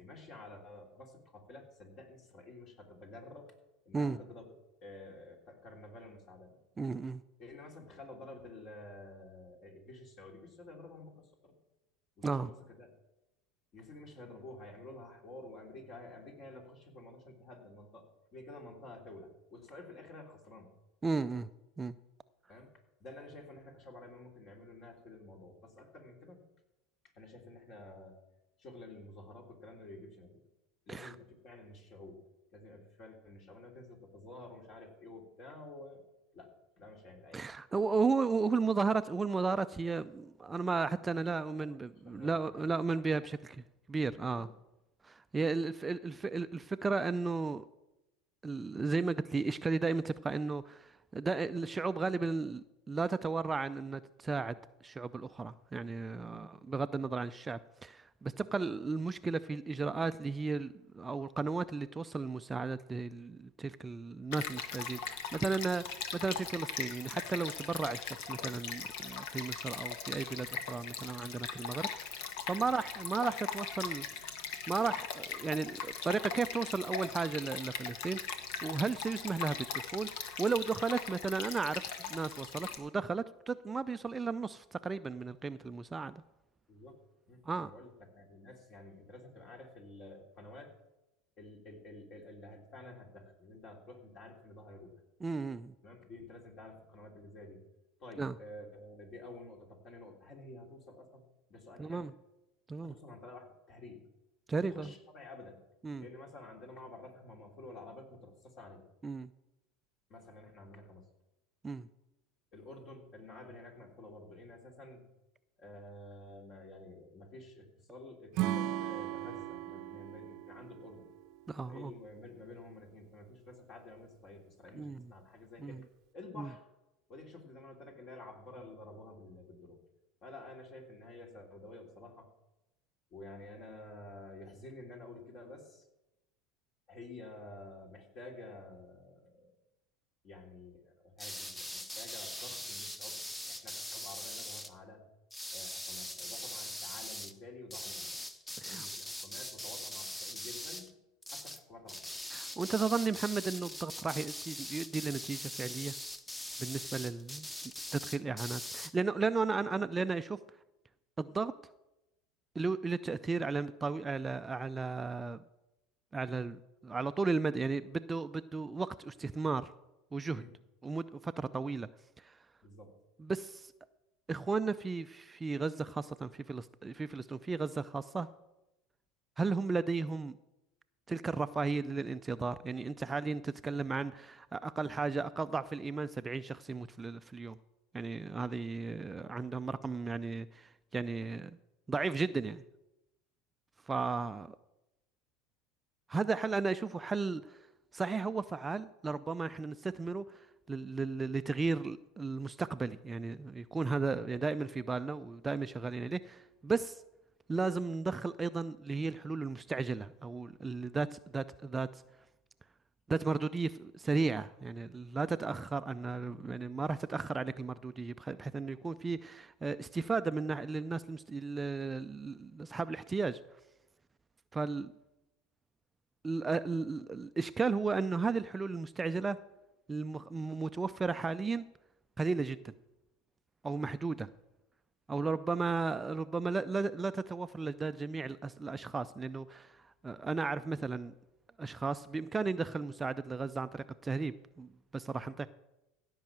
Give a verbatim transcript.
ماشية على راس القافلة، صدقني إسرائيل مش هتتجرأ إنها امم تضرب آه، ك- كرنفال المساعدات. امم لأن مثلا تخيل لو ضربت ال- آه، الجيش السعودي، الجيش السعودي هيضربهم بكرة الصبح ويضربوا اه. الموسيقى. يا سيدي مش هيضربوها، هيعملوا لها حوار، وامريكا امريكا هي اللي تخش في الموضوع عشان تهدي المنطقه، لان كده المنطقه هتولع واسرائيل في الاخر هي الخسرانه. امم امم فاهم؟ ده اللي انا شايفه ان احنا كشعب عربي ممكن نعمله، انها تفيد الموضوع، بس اكتر من كده انا شايف ان احنا شغل المظاهرات والكلام ده ما بيجيبش نتيجه. لازم يبقى في فعل من الشعوب، لازم يبقى في فعل من الشعوب انها تنزل تتظاهر ومش عارف ايه وبتاع و... لا، ده مش هيعمل اي حاجه. هو هو هو المظاهرات هو المظاهرات هي، انا ما حتى انا لا اؤمن ب... لا تظاهرات لا لا اؤمن بها بشكل كبير. اه. هي الف... الف... الفكره انه ال- زي ما قلت لي اشكالي دائما تبقى انه دا الشعوب غالبا لا تتورع عن ان تساعد الشعوب الاخرى، يعني آه، بغض النظر عن الشعب. بس تبقى المشكله في الاجراءات اللي هي ال- او القنوات اللي توصل المساعدات لتلك الناس المحتاجين. مثلا مثلا في فلسطين، يعني حتى لو تبرع الشخص مثلا في مصر او في اي بلاد اخرى، مثلا عندنا في المغرب، فما راح ما راح تتوصل، ما راح، يعني الطريقة كيف توصل أول حاجة ل- لفلسطين، وهل سيسمح لها بالدخول؟ ولو دخلت مثلا، أنا أعرف ناس وصلت ودخلت بت- ما بيوصل إلا النصف تقريبا من قيمة المساعدة. بالظبط. مم. ما انا آه. بقول لك يعني الناس، يعني انت لازم تبقى عارف القنوات ال- ال- ال- ال- اللي هت- فعلا هتدخل، ان انت هتروح انت عارف ان ده هيروح. امم تمام، دي انت لازم تعرف القنوات اللي زي دي. طيب آه. آه، دي اول نقطه. طب تاني نقطه، هل هي هتوصل اصلا؟ ده سؤال حلو. تمام. تمام. هتوصل عن طريق واحد، تهريب. مش تقريبا. هتخش طبيعي ابدا، امم لان مثلا عندنا معبر رفح ما مقفول والعربيات مترصصه عليه. امم مثلا احنا عندنا كمصر، امم الاردن المعابر هناك مقفوله برضه، لان اساسا آه ما يعني ما فيش اتصال اتصال آه، بغزه من, من, من عند الاردن. آه. اسرائيل آه. وما ما بينهم هما الاثنين، فما فيش راسه تعدي ما بين اسرائيل، اسرائيل مش امم هتسمع بحاجه زي كده. امم امم البحر، وديك شفت زي ما أنا قلت لك اللي هي العباره اللي ضربوها بال- بالدرون. فلا، انا شايف ان هي سوداويه بصراحه، ويعني انا يحزنني ان انا اقول كده، بس هي محتاجه، يعني مش عارف ازاي، محتاجه ضغط من الشعوب. احنا كشعوب عربيه لازم نتعالى آه، حكومات، وده طبعا عالم مثالي وده عمرنا، لازم يبقى في حكومات متواطئه مع اسرائيل جدا، حتى الحكومات العربيه. وأنت تظن يا محمد أنه الضغط راح يؤدي يؤدي لنتيجة فعلية بالنسبة لتدخيل إعانات؟ لأنه لأنه أنا أنا أنا- لأن أشوف الضغط له له تأثير على الطوي... على على على على طول المدى، يعني بده بده وقت واستثمار وجهد مم. ومد... وفترة طويلة. بالظبط. بس إخواننا في في غزة خاصة، في فلسطين في فلسطين في غزة خاصة، هل هم لديهم تلك الرفاهية للانتظار؟ يعني أنت حاليا تتكلم عن أقل حاجة، أقل ضعف الإيمان سبعين شخص يموت في, ال- في اليوم، يعني هذه عندهم رقم يعني يعني ضعيف جدا يعني. ف هذا حل أنا أشوفه حل صحيح، هو فعال، لربما إحنا نستثمره لل- لل- لتغيير المستقبلي، يعني يكون هذا يعني دائما في بالنا ودائما شغالين عليه. بس لازم ندخل أيضا اللي هي الحلول المستعجلة، أو اللي ذات ذات ذات ذات مردودية سريعة، يعني لا تتأخر، أن يعني ما راح تتأخر عليك المردودية، بخ- بحيث أنه يكون في آه، استفادة من ناح- للناس المست... ال- أصحاب الاحتياج. ال- ال- الإشكال هو أن هذه الحلول المستعجلة المتوفرة حاليا قليلة جدا أو محدودة، أو لربما ربما لا, لا, لا تتوفر لدى جميع الأس- الأشخاص. لأنه آه، أنا أعرف مثلا أشخاص بإمكانه يدخل مساعدة لغزة عن طريق التهريب. بس راح نعطيك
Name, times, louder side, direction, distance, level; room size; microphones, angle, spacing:
voice 1, 0.0-3.5 3.8-4.4 4.8-6.6 7.4-11.3 12.2-12.9 13.7-18.1 18.3-20.7 22.5-22.7 23.0-26.4 27.1-28.2 28.6-30.4 30.9-32.2 32.5-36.0 36.3-37.5 41.4-42.7 43.0-43.1 44.4-44.6 56.2-56.4 72.6-72.7 86.7-86.9 87.3-90.7 91.4-94.9 95.8-97.6 98.0-101.2 101.5-102.1 102.8-104.0 104.5-105.6 106.0-108.8 110.1-111.0 112.5-115.0 115.6-121.1 121.6-125.9 126.1-126.7 127.1-129.8 130.2-132.3 133.1-135.8 136.9-139.5 140.2-143.2 143.5-145.0 145.5-148.2 148.6-150.9 151.3-152.1 170.3-170.5 172.6-173.0 183.6-183.7 189.1-189.3 245.1-245.3, left 2 dB, 50° left, 3.4 m, -51 dB
voice 2, 6.8-7.2 12.2-12.5 21.0-21.5 21.8-22.0 30.9-31.1 37.3-43.6 43.9-44.5 45.0-47.6 48.4-54.6 54.8-74.1 74.7-78.2 78.6-86.2 87.5-87.7 95.2-95.7 98.2-98.3 101.8-102.1 102.7-102.9 104.5-104.9 105.8-106.1 109.0-109.3 111.6-111.9 121.5-121.9 124.7-125.1 125.6-125.8 126.4-126.5 148.6-148.9 152.3-155.9 156.6-157.5 157.9-160.4 161.2-161.5 162.6-165.4 166.1-169.7 170.1-170.4 170.8-171.9 172.2-172.4 173.2-173.7 174.3-178.3 179.4-180.3 181.1-187.6 187.9-191.6 191.9-192.6 193.9-194.6 196.1-197.6 197.9-207.0 207.5-211.9 213.1-223.4 224.5-224.9 226.2-229.4 229.9-231.6 232.2-232.7 233.6-234.3 235.1-241.1 241.6-245.5, right 4 dB, 20° right, 0.4 m, -34 dB
Stream, 64.3-82.8, left 6 dB, 70° left, 1.3 m, -40 dB
Acoustic guitar / Strum, 118.3-121.6, right 13 dB, 60° right, 0.7 m, -37 dB
sound 1, 141.2-144.7 145.3-147.3 147.7-150.9 151.2-151.6 151.9-158.9, left 1 dB, 10° left, 1.0 m, -42 dB
15.5 x 5.5 x 7.4 m
hypercardioid pair, 85°, 0 cm